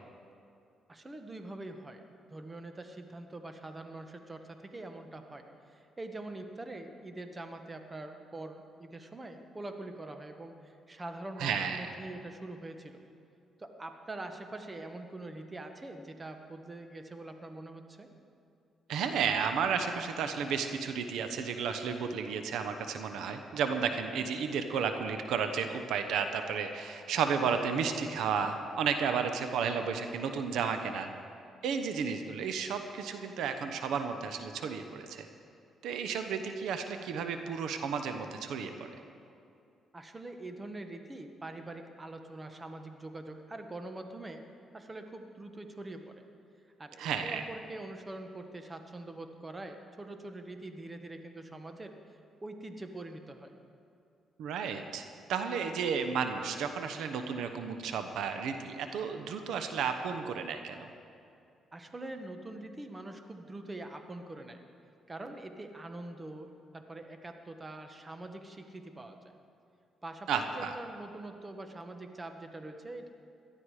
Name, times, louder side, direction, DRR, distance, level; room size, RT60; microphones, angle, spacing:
voice 1, 0.9-2.0 2.3-13.0 13.6-18.1 39.9-44.4 44.7-46.1 46.8-51.9 52.4-53.6 61.7-64.6 65.1-69.4 70.0-73.1, right 2 dB, 20° right, 6 dB, 1.3 m, -44 dB
voice 2, 11.4-11.9 18.9-31.1 31.6-35.3 35.8-39.0 47.0-47.4 54.4-60.9 70.3-70.7, right 6 dB, 80° right, 7 dB, 1.0 m, -33 dB
17.5 x 12.0 x 4.9 m, 2.6 s
cardioid pair, 90°, 0 cm